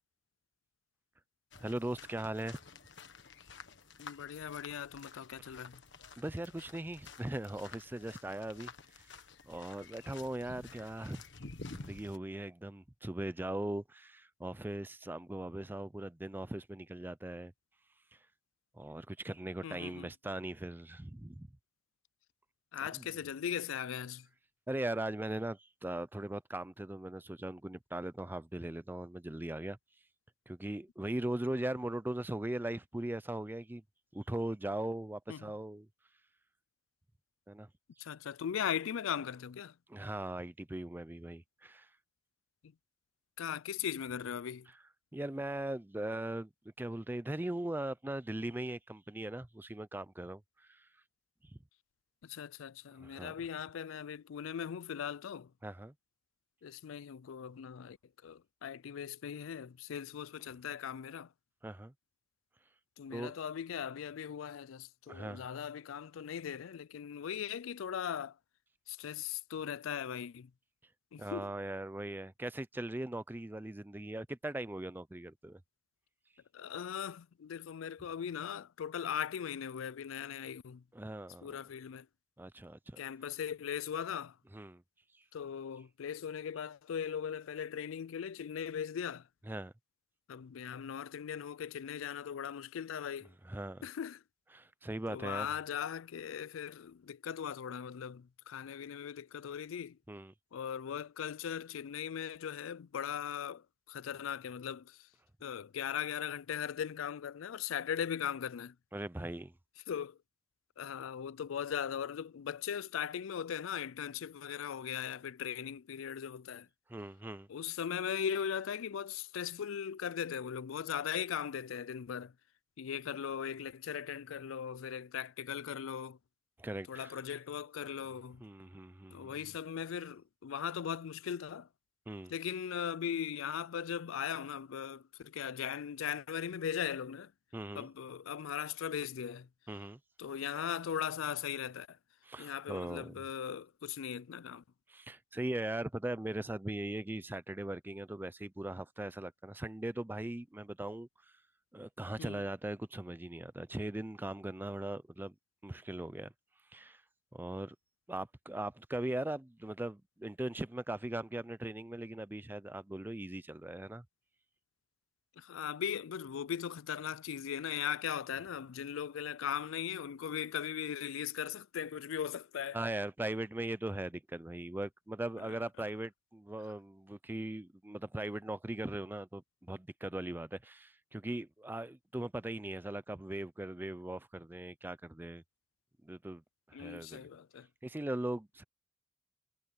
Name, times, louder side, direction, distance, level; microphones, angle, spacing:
sound 1, 1.5-12.2, left 4 dB, 65° left, 1.5 m, -51 dB
voice 1, 1.6-2.6 5.4-5.5 6.2-9.1 9.4-11.2 11.7-17.5 18.1-18.2 18.7-21.5 22.9-23.1 24.7-29.8 30.5-33.8 34.1-35.9 37.5-37.7 38.0-38.1 39.9-41.9 45.1-46.5 46.8-50.9 51.4-51.6 53.0-53.3 55.6-55.9 61.6-61.9 63.1-63.4 65.1-65.5 71.2-75.6 80.9-81.5 82.4-83.0 84.5-84.8 85.1-85.2 89.5-89.7 93.4-93.9 94.5-95.5 100.1-100.3 108.9-109.5 116.9-117.5 126.6-127.2 128.4-129.4 132.1-132.3 137.5-137.9 139.7-140.0 142.2-143.2 144.9-151.3 151.7-155.3 155.6-156.3 156.7-157.0 157.3-157.7 158.1-164.0 172.7-185.4 186.0-186.4 186.7-187.3 187.8-188.6, right 1 dB, 10° right, 0.4 m, -39 dB
voice 2, 4.0-5.8 19.6-20.1 22.7-24.3 35.3-35.5 38.0-39.7 42.6-42.7 43.4-44.7 52.2-55.5 56.6-58.0 58.2-61.3 63.0-68.4 68.9-70.5 71.1-71.5 76.5-80.8 81.4-82.1 83.0-84.4 85.3-89.3 90.3-93.3 93.8-94.2 95.1-100.0 100.5-105.0 105.4-108.7 109.9-110.2 110.8-116.7 117.5-122.3 122.8-126.2 126.9-128.4 129.1-131.7 132.3-137.3 137.7-139.5 140.2-142.0 142.4-144.6 152.2-152.4 165.4-172.8 186.7-187.7, left 8 dB, 85° left, 0.4 m, -39 dB
head